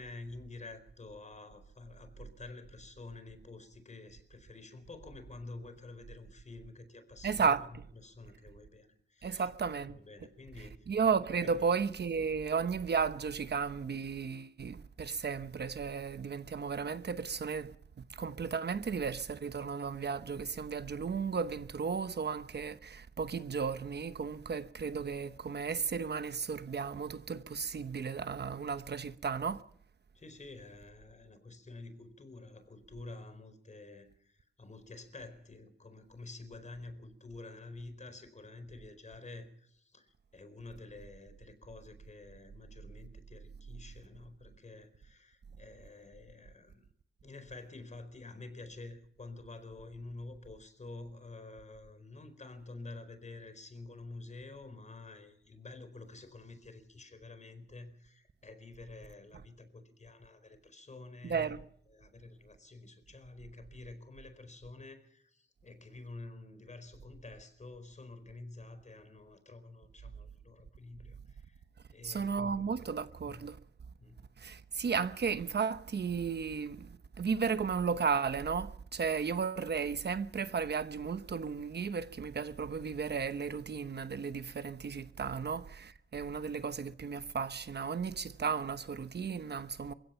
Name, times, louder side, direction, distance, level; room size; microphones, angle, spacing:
voice 1, 0.0-9.5 9.9-10.9 11.4-11.8 30.1-46.9 47.2-61.6 61.9-71.6 71.9-72.8 73.3-73.6 74.0-74.3 85.3-85.5, left 2 dB, 35° left, 4.5 m, -49 dB
voice 2, 7.2-7.6 9.2-10.0 10.9-17.7 18.1-29.6 61.2-61.6 72.0-73.6 74.4-76.9 77.2-89.9, right 6 dB, 55° right, 1.0 m, -34 dB
30.0 x 16.0 x 5.7 m
wide cardioid pair, 160°, 21 cm